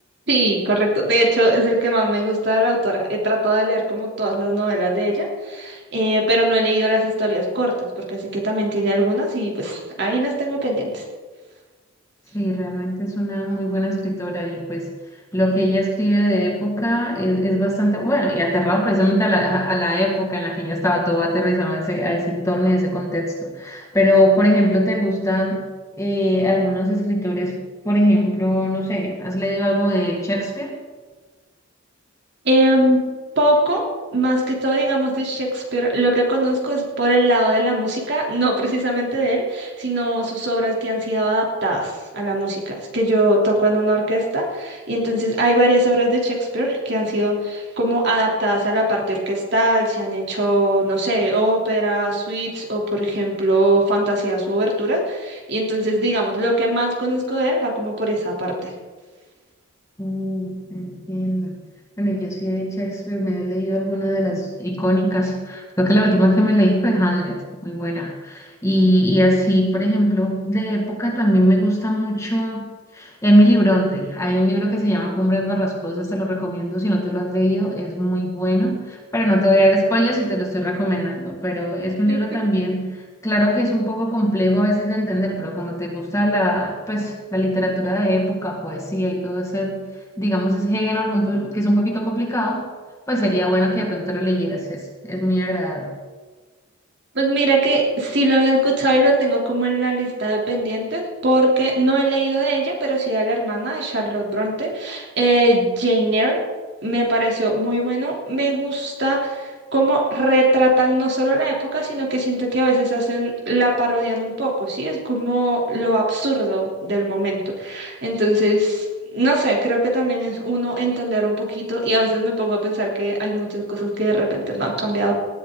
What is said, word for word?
Sí, correcto. De hecho, es el que más me gusta de la autora. He tratado de leer como todas las novelas de ella, eh, pero no he leído las historias cortas, porque así que también tiene algunas y pues ahí las tengo pendientes. Sí, realmente es una muy buena escritora y pues lo que ella escribe de época es, es bastante bueno y aterrado precisamente a la, a la época en la que ella estaba todo aterrizado a ese, a ese entorno y ese contexto. Pero, por ejemplo, ¿te gustan eh, algunos escritores? Por ejemplo, no sé, ¿has leído algo de Shakespeare? Un poco, más que todo, digamos, de Shakespeare, lo que conozco es por el lado de la música, no precisamente de él, sino sus obras que han sido adaptadas a la música. Es que yo toco en una orquesta y entonces hay varias obras de Shakespeare que han sido como adaptadas a la parte orquestal, se han hecho, no sé, óperas, suites o, por ejemplo, fantasías u oberturas. Y entonces, digamos, lo que más conozco de él va como por esa parte. Mm, entiendo. Bueno, yo sí de Shakespeare me he leído algunas de las icónicas. Creo que la última que me leí fue Hamlet, muy buena. Y, y así, por ejemplo, de época también me gusta mucho Emily Bronte. Hay un libro que se llama Cumbres Borrascosas, te lo recomiendo si no te lo has leído, es muy bueno. Pero no te voy a dar spoilers si te lo estoy recomendando. Pero es un libro también, claro que es un poco complejo a veces de entender, pero cuando te gusta la, pues, la literatura de época, poesía y todo ese, digamos, ese género un- que es un poquito complicado, pues sería bueno que de pronto lo leyeras, es, es muy agradable. Pues mira que sí lo había escuchado y lo tengo como en la lista de pendientes, porque no he leído de ella, pero sí de la hermana de Charlotte Bronte, eh, Jane Eyre, me pareció muy bueno, me gusta cómo retratan no solo la época, sino que siento que a veces hacen la parodian un poco, ¿sí? Es como lo absurdo del momento. Entonces, no sé, creo que también es uno entender un poquito y a veces me pongo a pensar que hay muchas cosas que de repente no han cambiado.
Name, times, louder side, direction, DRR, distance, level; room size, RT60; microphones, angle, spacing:
voice 1, 0.3-11.0 32.5-33.0 33.4-33.9 34.1-58.7 82.1-82.2 97.2-106.4 106.8-118.9 119.1-125.1, right 1 dB, 55° right, -2 dB, 3.3 m, -21 dB
voice 2, 12.3-14.9 15.3-25.7 26.0-30.7 60.0-61.5 62.0-83.0 83.2-89.9 90.2-92.7 93.1-95.9, equal, 15° left, -1 dB, 1.9 m, -21 dB
19.5 x 12.5 x 3.9 m, 1.4 s
head